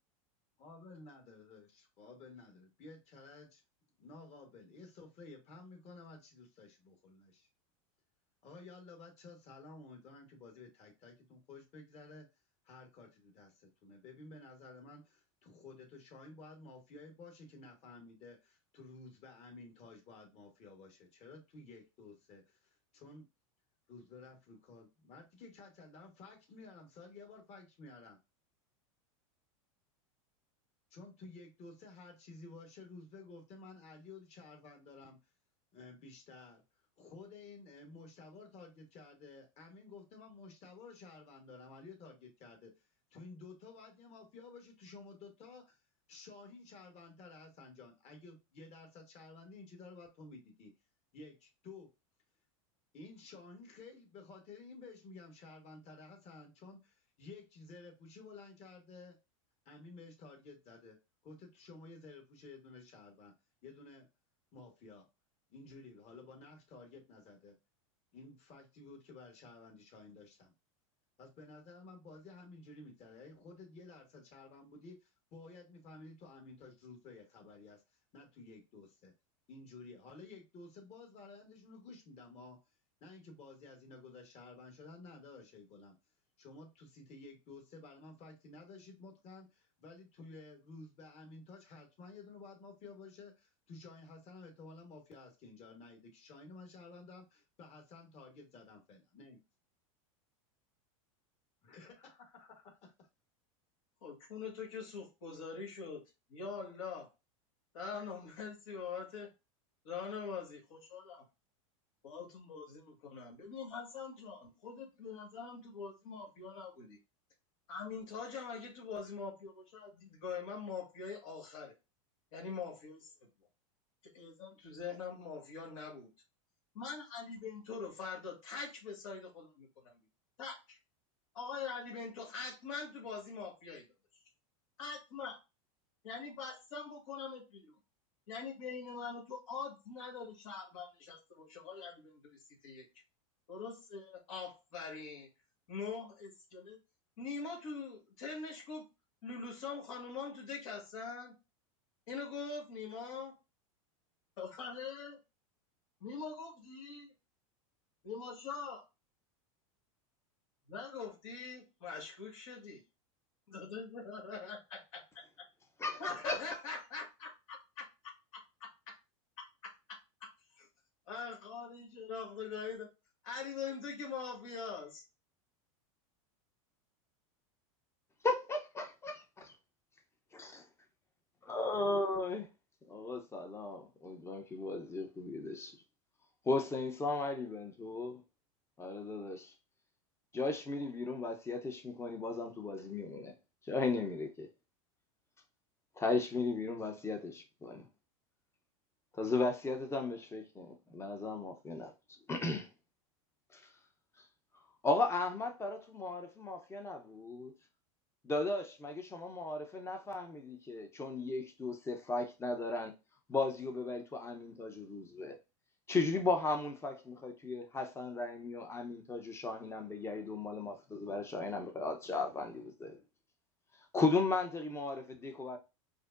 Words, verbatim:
قابل نداره داشت، قابل نداره. بیاد کرج ناقابل. یه سفره پهن میکنم هر چی دوست داشتی بخورنش. آقا یالا بچه ها سلام، امیدوارم که بازی به تک تکتون خوش بگذره، هر کارتی تو دستتونه. ببین به نظر من تو خودت و شاهین باید مافیایی باشه که نفهمیده تو روزبه امین تاج باید مافیا باشه. چرا تو یک دو سه؟ چون روزبه رفت رو کار. مردی که کچل دارم فکت میارم، سال یه بار فکت میارم. چون تو یک دو سه هر چیزی باشه روزبه گفته من علی و شهروند دارم بیشتر، خود این مجتبی رو تارگت کرده، امین گفته من مجتبی رو شهروند دارم، علی رو تارگت کرده. تو این دوتا باید یه مافیا باشه. تو شما دوتا شاهین شهروندتره حسن جان. اگه یه درصد شهروندی این چیزا رو باید تو میدیدی. یک دو این شاهین خیلی به خاطر این بهش میگم شهروندتره حسن، چون یک زره پوشی بلند کرده، امین بهش تارگت زده، گفته تو شما یه زره پوشه، یه دونه شهروند، یه دونه مافیا، اینجوری. حالا با نقش تارگت نزده. این فکتی بود که برای شهروندی شاهین داشتم. پس به نظر من بازی همینجوری میگذره. اگه خودت یه درصد شهروند بودی باید میفهمیدی تو امین تاج روزبه یه خبری هست، نه تو یک دو سه. اینجوریه. حالا یک دو سه باز برایندشون رو گوش میدم ها، نه اینکه بازی از اینا گذشت شهروند شدن نداره. گلم شما تو سیت یک دو سه برای من فکتی نداشتید مطلقاً، ولی توی روزبه امین تاج حتما یه دونه باید مافیا باشه. تو شاهین حسن هم احتمالاً مافیا هست که اینجا رو ندیده که شاهین من شهروندم به حسن تارگت زدم فعلا. نه خب چون تو که سوخت گذاری شد. یا الله در نامرسی بابت ران بازی، خوشحالم باهاتون بازی میکنم. ببین حسن جان، خودت به نظرم تو بازی مافیا نبودی. امین تاج هم اگه تو بازی مافیا باشه از دیدگاه من مافیای آخره، یعنی مافیای سوم که ایزن تو ذهنم مافیا نبود. من علی بنتو رو فردا تک به ساید خودم میکنم بیرون. تک. آقای علی بنتو حتما تو بازی مافیایی داداش، حتما. یعنی بستم بکنمت بیرون. یعنی بین من و تو آدز نداره شهروند نشسته باشه آقای علی بنتو سیت یک. درسته؟ آفرین. نه اسکلت. نیما تو ترنش گفت لولوسام خانومام تو دک هستن. اینو گفت نیما. آره نیما گفتی؟ نیما شا نگفتی؟ مشکوک شدی. خواهی شناختگاهی دار علی بنتو که مافیاست. آقا سلام، امیدوارم که بازی خوبی داشتی. حسین سام علی بنتو، آره داداش جاش میری بیرون وصیتش میکنی بازم تو بازی میمونه، جایی نمیره که. تهش میری بیرون وصیتش میکنی، تازه وصیتت هم بهش فکر نمیکنی. به نظرم مافیا نبود. آقا احمد برای تو معارفه مافیا نبود؟ داداش مگه شما معارفه نفهمیدی که چون یک دو سه فکت ندارن بازیو ببری تو امین تاج و روزبه؟ چجوری با همون فکت میخوای توی حسن رحیمی و امین تاج و شاهینم بگردی دنبال مافیا برای شاهینم بخوای آد شهروندی بذاری؟ کدوم منطقی معارفه دکو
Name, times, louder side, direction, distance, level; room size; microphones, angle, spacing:
voice 1, 0.6-3.6 4.0-7.5 8.4-12.3 12.6-23.2 23.9-28.2 30.9-35.2 35.7-36.6 37.0-42.7 43.1-45.8 46.1-50.7 51.1-51.9 52.9-59.2 59.6-61.0 61.2-63.3 63.6-64.1 64.5-65.1 65.5-67.6 68.1-70.5 71.2-77.8 78.1-79.1 79.5-82.6 83.0-85.9 86.4-99.4 101.7-103.1, left 3 dB, 40° left, 1.3 m, -53 dB
voice 2, 104.0-106.0 106.3-107.1 107.7-109.3 109.8-111.2 112.0-117.0 117.7-121.7 122.3-123.1 124.1-126.1 126.7-130.0 130.4-130.8 131.3-133.8 134.8-135.4 136.0-137.7 138.3-142.9 143.5-145.3 145.7-146.8 147.2-148.9 149.2-151.3 152.1-153.4 154.4-155.2 156.0-157.1 158.0-158.8 160.7-162.8 163.5-164.8 166.0-168.7 170.6-170.7 171.1-172.9 173.2-175.0, left 5 dB, 75° left, 1.7 m, -43 dB
voice 3, 165.8-166.4 178.2-179.5 180.3-180.7 181.5-182.5 182.8-185.8 186.5-188.2 188.8-189.5 190.3-193.3 193.7-194.5 196.0-197.9 199.1-201.9 202.3-202.7 203.5-203.6 204.8-207.5 208.2-212.9 213.3-215.4 215.9-223.0 223.9-225.6, left 3 dB, 15° left, 0.7 m, -36 dB
4.9 x 2.1 x 2.5 m
hypercardioid pair, 115°, 17 cm